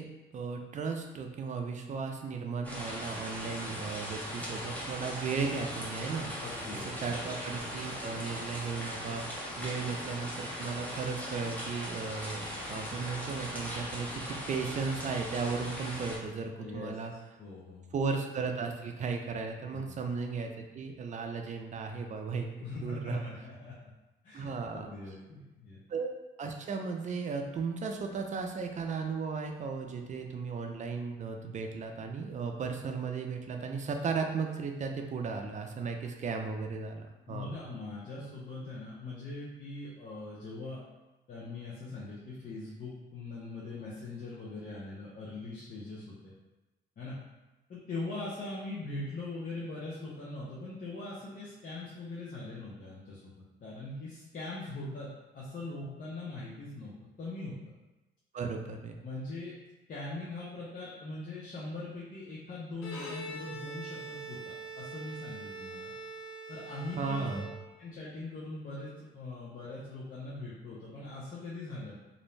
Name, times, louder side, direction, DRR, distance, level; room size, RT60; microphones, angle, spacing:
voice 1, 0.0-6.4 6.8-9.2 9.6-12.4 12.7-17.1 17.9-22.5 22.8-23.2 24.3-24.9 25.9-26.1 26.4-37.5 58.3-59.0 67.0-67.5, right 5 dB, 40° right, 4 dB, 0.4 m, -35 dB
sound 1, 2.6-16.2, equal, 5° left, 0.8 m, -39 dB
voice 2, 6.4-7.1 9.6-9.7 16.6-17.8 19.7-20.0 22.6-23.9 24.2-25.8 37.3-40.8 41.3-46.3 47.0-47.2 47.7-55.1 55.3-57.6 59.0-59.5 59.9-65.9 66.5-67.3 67.8-72.0, left 2 dB, 45° left, -7 dB, 0.6 m, -41 dB
Bowed string instrument, 62.7-68.0, right 2 dB, 85° left, 0.6 m, -43 dB
2.5 x 2.1 x 3.1 m, 1.1 s
cardioid pair, 90°, 20 cm